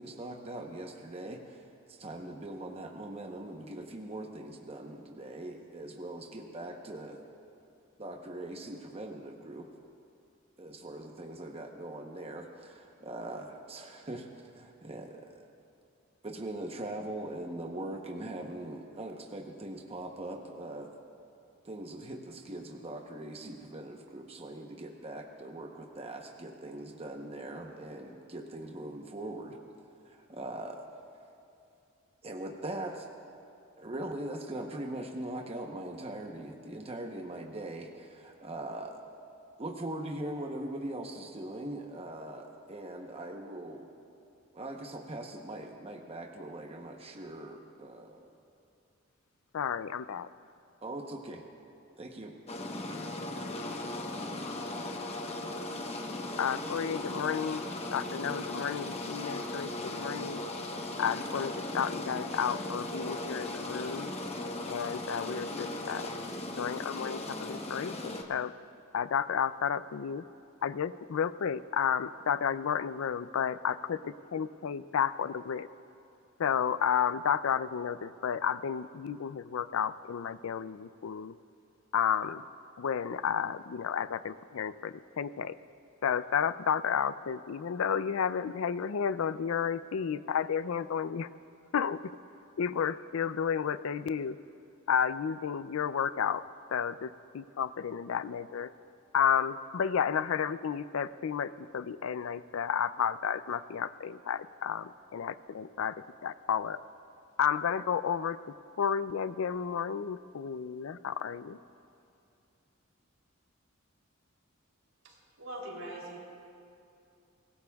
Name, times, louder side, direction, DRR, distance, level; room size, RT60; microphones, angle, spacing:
voice 1, 0.0-7.2 8.0-9.9 10.6-14.3 14.5-15.4 16.2-20.9 21.6-29.6 30.1-30.9 32.2-33.1 33.8-39.0 39.6-43.9 44.5-48.3 50.8-51.4 52.0-52.3, right 1 dB, 30° right, 2 dB, 0.9 m, -41 dB
voice 2, 49.5-50.3 56.4-57.6 57.9-60.4 61.0-64.1 64.7-66.1 66.6-68.5 68.9-70.2 70.6-75.7 76.4-81.3 81.9-82.4 82.8-85.5 86.0-91.3 91.7-92.0 92.6-94.4 94.9-96.4 96.7-98.7 99.1-105.9 106.2-106.8 107.4-108.4 108.8-111.6, left 7 dB, 80° left, 15 dB, 0.4 m, -32 dB
sound 1, 52.5-68.2, left 2 dB, 30° left, 1.1 m, -37 dB
voice 3, 115.0-116.2, right 1 dB, 85° right, -2 dB, 3.2 m, -42 dB
23.5 x 18.5 x 2.3 m, 2.6 s
head